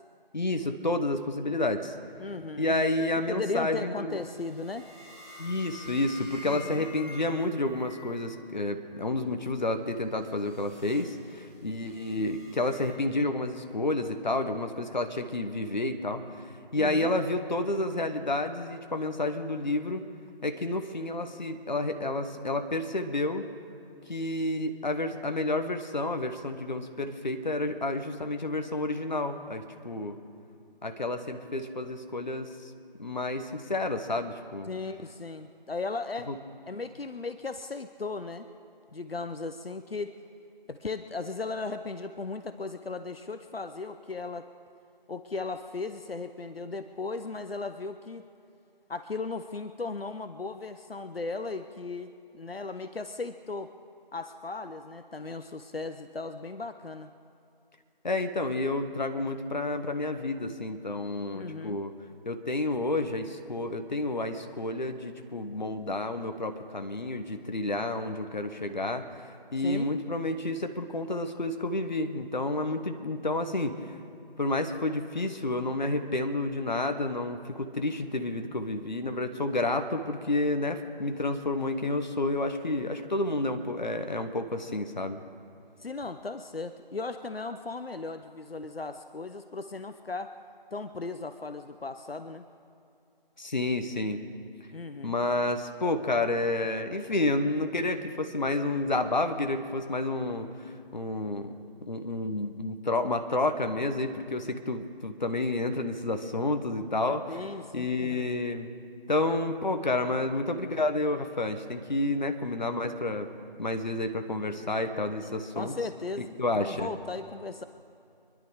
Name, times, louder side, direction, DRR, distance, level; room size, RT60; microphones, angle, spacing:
voice 1, 0.3-1.9 2.6-4.2 5.4-16.2 16.7-20.0 20.4-23.5 24.1-30.2 30.8-32.7 33.0-34.7 36.3-36.4 58.0-61.9 62.2-69.0 69.5-73.8 74.4-85.2 93.4-94.2 95.0-100.5 100.9-101.5 101.8-107.4 107.7-108.7 109.1-113.3 113.6-115.7 116.4-116.9, left 2 dB, 50° left, 7 dB, 1.2 m, -30 dB
voice 2, 2.2-2.7 3.3-4.9 6.4-6.9 16.7-17.1 34.7-36.3 36.7-38.5 38.9-40.1 40.7-44.5 45.1-48.2 48.9-53.7 54.1-57.1 61.3-61.8 69.6-69.9 85.8-90.3 90.7-92.4 94.7-95.1 107.3-108.3 115.5-117.6, left 3 dB, 80° left, 9 dB, 0.8 m, -36 dB
sound 1, 4.1-8.3 8.7-9.1 9.7-12.9, left 3 dB, ahead, 3.0 m, -49 dB
25.0 x 11.0 x 4.9 m, 2.6 s
figure-of-eight pair, 160°, 29 cm